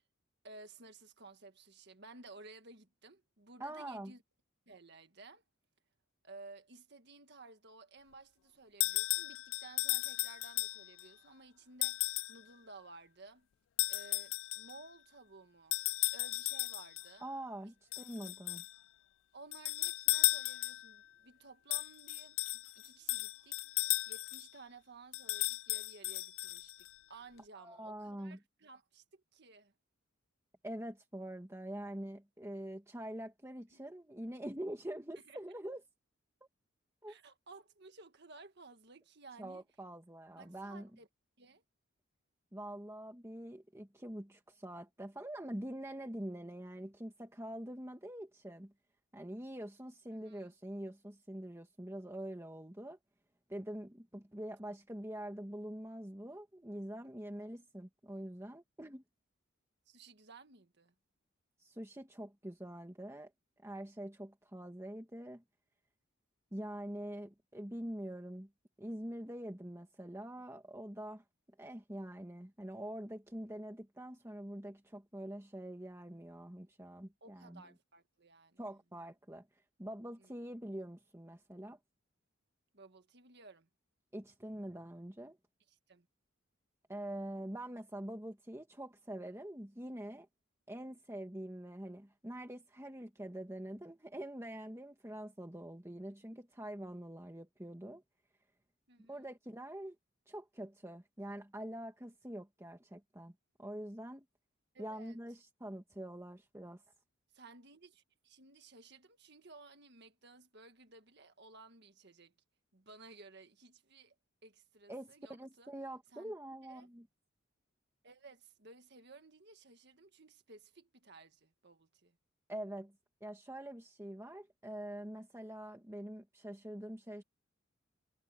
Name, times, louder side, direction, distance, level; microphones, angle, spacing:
voice 1, 0.4-4.2 4.7-5.4 6.2-13.5 13.9-15.8 16.1-17.3 19.3-23.7 24.1-29.7 33.7-33.8 35.3-35.4 37.1-39.6 40.4-41.1 41.4-41.6 50.1-50.5 59.9-60.9 77.2-78.6 80.2-80.3 82.7-83.7 85.7-86.1 98.9-99.2 104.7-105.2 107.3-112.3 112.7-114.2 114.4-115.7 116.1-116.3 116.7-116.9 118.0-122.2, right 3 dB, 55° right, 1.7 m, -56 dB
voice 2, 3.6-4.1 17.2-18.6 27.5-28.4 30.6-35.8 37.0-37.2 39.4-40.9 42.5-48.7 49.1-53.0 53.5-59.0 61.6-63.3 63.6-65.4 66.5-68.5 68.8-71.2 71.6-77.6 78.6-79.5 79.8-81.8 84.1-85.4 86.9-90.3 90.7-98.0 99.1-99.9 100.3-104.2 104.8-106.8 114.9-117.1 122.5-122.9 123.2-127.2, right 1 dB, 15° right, 1.6 m, -45 dB
sound 1, 8.8-11.0 11.8-12.4 13.8-14.8 15.7-17.1 17.9-18.7 19.5-21.0 21.7-24.5 25.1-26.9, left 22 dB, 70° left, 0.3 m, -35 dB
head